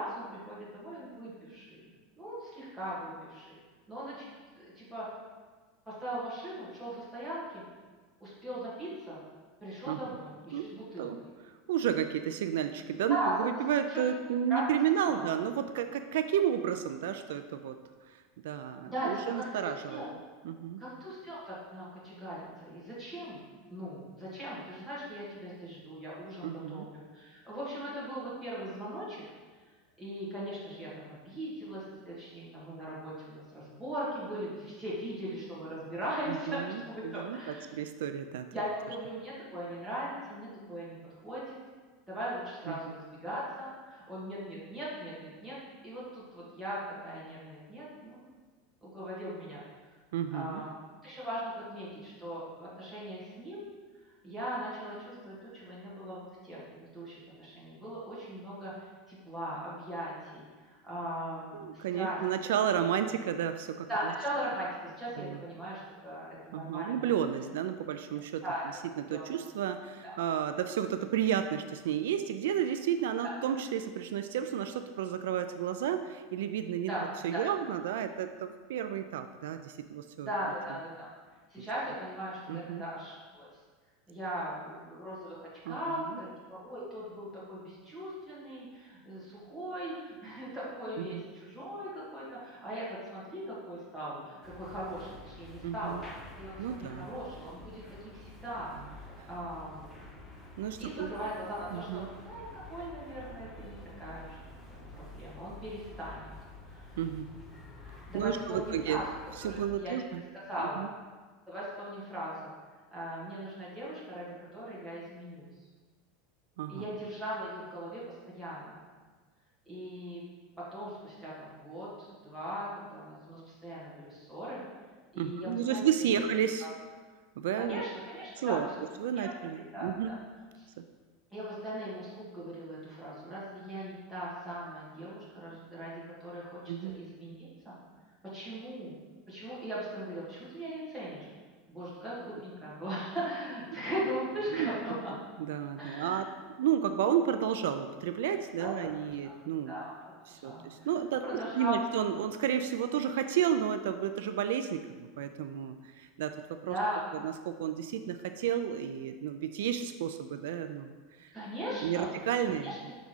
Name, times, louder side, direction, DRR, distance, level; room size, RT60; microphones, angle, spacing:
voice 1, 0.0-1.8 2.1-3.5 3.9-5.1 5.9-7.6 8.2-9.2 9.6-11.1 13.1-13.5 13.9-14.0 14.5-14.8 15.1-15.3 18.8-20.2 20.8-23.4 23.7-29.2 30.0-36.6 36.9-37.7 38.5-40.9 41.2-41.6 42.1-45.6 45.8-48.3 48.8-49.6 50.3-50.7 51.0-53.7 54.2-62.2 63.9-67.1 68.4-68.6 69.1-69.3 70.0-70.2 73.2-73.4 76.9-77.0 77.3-77.4 80.2-81.1 81.5-83.5 84.1-96.0 96.3-100.1 100.8-104.4 104.7-106.3 106.7-106.9 108.1-109.0 109.4-109.9 110.5-110.8 111.5-112.5 112.9-115.5 116.7-118.8 119.7-120.2 120.6-124.6 125.1-126.2 126.6-126.7 127.6-128.7 129.2-130.1 130.6-130.7 131.3-137.8 138.2-138.9 139.3-141.3 141.7-145.1 145.8-146.3 148.6-148.7 149.0-149.4 149.7-149.9 150.2-150.9 151.2-151.8 156.7-157.1 161.3-162.1 162.6-162.9, right 1 dB, 5° right, -9 dB, 1.7 m, -39 dB
voice 2, 11.7-17.8 18.4-20.0 20.4-20.8 26.4-26.9 36.3-38.5 42.7-42.8 50.1-50.6 61.5-64.1 65.2-65.4 66.5-68.4 69.0-76.9 77.2-80.3 82.5-82.8 85.7-86.2 91.0-91.2 95.6-96.0 96.6-97.1 99.2-99.3 100.6-101.1 101.7-102.1 107.0-107.3 108.1-109.0 109.4-110.2 110.6-110.9 116.6-116.8 125.2-126.7 127.4-127.8 128.4-128.7 129.0-130.1 136.7-137.0 144.5-144.7 145.4-146.3 146.6-149.7 150.3-151.2 151.5-156.8 157.2-161.3 161.8-162.9, right 9 dB, 85° right, 9 dB, 0.3 m, -32 dB
sound 1, 94.4-109.7, left 2 dB, 15° left, 0.7 m, -49 dB
4.9 x 3.5 x 5.6 m, 1.4 s
supercardioid pair, 170°, 0 cm